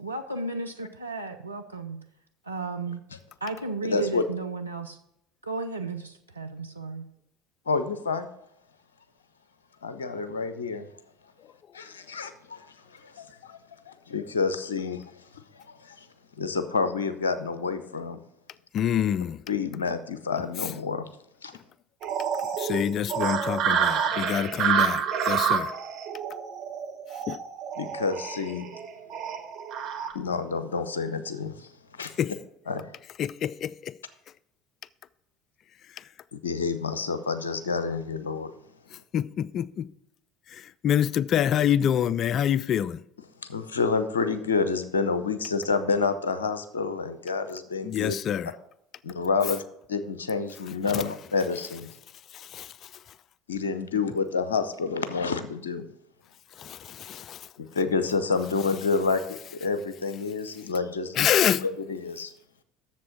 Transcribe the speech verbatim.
Welcome, Minister Pat. Welcome. Um, I can read That's it what... if no one else. Go ahead, Minister Pat. I'm sorry. Oh, you're fine. I got it right here. Because, see, this is a part we have gotten away from. Mm. Read Matthew five no more. See, that's what I'm talking about. You got to come back. Yes, sir. Because, see, no, don't, don't say that to me. Right. Behave myself. I just got in here, Lord. Minister Pat, how you doing, man? How you feeling? I'm feeling pretty good. It's been a week since I've been out the hospital, and God has been good. Yes, sir. Neurologist didn't change me none of medicine. He didn't do what the hospital wanted to do. He figured since I'm doing good like everything is, he's like, just do what it is.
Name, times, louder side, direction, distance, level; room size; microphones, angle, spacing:
voice 1, 0.0-2.0 2.4-3.1 3.4-5.0 5.4-7.0, right 3 dB, 90° right, 0.4 m, -34 dB
voice 2, 3.8-4.2 7.7-8.3 9.8-10.9 11.7-13.6 13.9-15.0 15.6-16.1 16.4-18.2 19.5-21.0 21.4-21.5 27.8-28.7 30.1-31.7 31.9-32.1 32.7-32.9 36.3-38.5 43.5-48.1 49.0-49.6 49.9-51.9 53.5-55.8 57.6-61.3 61.6-62.3, left 4 dB, 80° left, 0.6 m, -28 dB
voice 3, 18.7-19.4 20.6-20.7 22.4-25.7 27.1-27.4 32.2-32.3 33.2-34.0 35.9-36.1 38.9-39.9 40.5-43.1 47.8-48.6 50.9-51.1 52.3-53.2 56.5-57.5 61.1-61.7, left 9 dB, 45° left, 0.3 m, -27 dB
sound 1, 22.0-30.1, right 7 dB, 50° right, 1.1 m, -28 dB
7.5 x 7.0 x 5.9 m
figure-of-eight pair, 65°, 0 cm